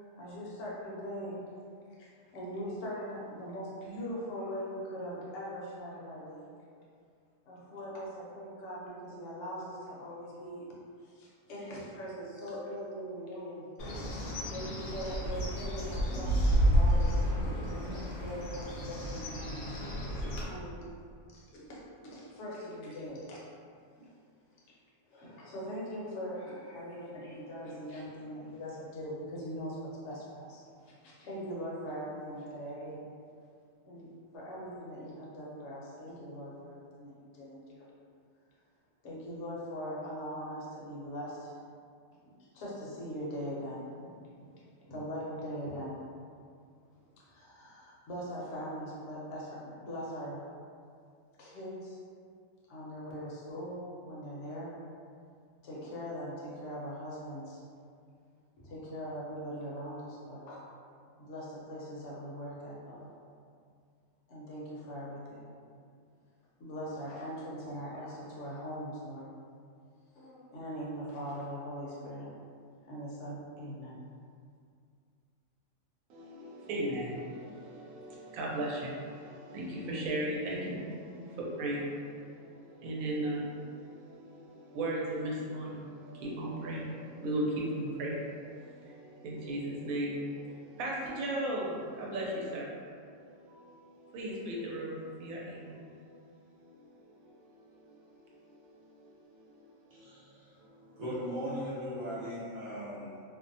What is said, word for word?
as you start your day. And we started the most beautiful way we could have ever started our day. And for this, I thank God because He allows us to always be in His presence so early in the morning. First of the day. So thank Him for everything that He does and everything that He doesn't do, because He knows what's best for us. Thank you, Lord, for everything today and, and for everything that you have done for us. Thank you, Lord, for everything that you didn't do. Thank you, Lord, for allowing us to be blessed just to see your day again, the light of day again. Bless our families, bless our, bless our kids on their way to school, when they're there. Take care of them, take care of our husbands, take care of everybody around us, Lord. Bless the places that we work at, Lord. And thank you for everything. Bless our entrance and our exit to our homes, Lord. In the name of the Father, the Holy Spirit, and the Son, amen. Amen. God bless you. Thank you for sharing. Thank you for praying. And in the words of Miss Lorna, keep on praying. We're going to keep on praying. In Jesus' name. Pastor Joe, God bless you, sir. Please greet the room if you are able. Good morning, everybody. Um,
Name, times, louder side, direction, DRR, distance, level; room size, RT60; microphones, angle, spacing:
voice 1, 0.0-1.4 2.0-6.5 7.5-10.7 11.0-19.8 20.4-20.9 21.3-23.4 24.0-24.1 25.1-33.1 33.8-37.9 39.0-41.6 42.2-46.0 47.2-50.5 51.4-52.0 52.7-54.7 55.6-57.6 58.6-60.7 61.2-63.1 64.3-65.5 66.6-69.3 70.1-72.3 72.8-74.0, equal, 60° left, -5 dB, 0.9 m, -41 dB
Bird, 13.8-20.4, equal, 85° left, 1.1 m, -30 dB
voice 2, 76.1-99.5 99.9-100.0 100.6-101.0, right 1 dB, 85° right, -3 dB, 1.0 m, -37 dB
voice 3, 99.9-100.6 100.9-103.2, equal, 45° right, -10 dB, 0.5 m, -38 dB
2.6 x 2.1 x 2.6 m, 2.2 s
omnidirectional pair, 1.4 m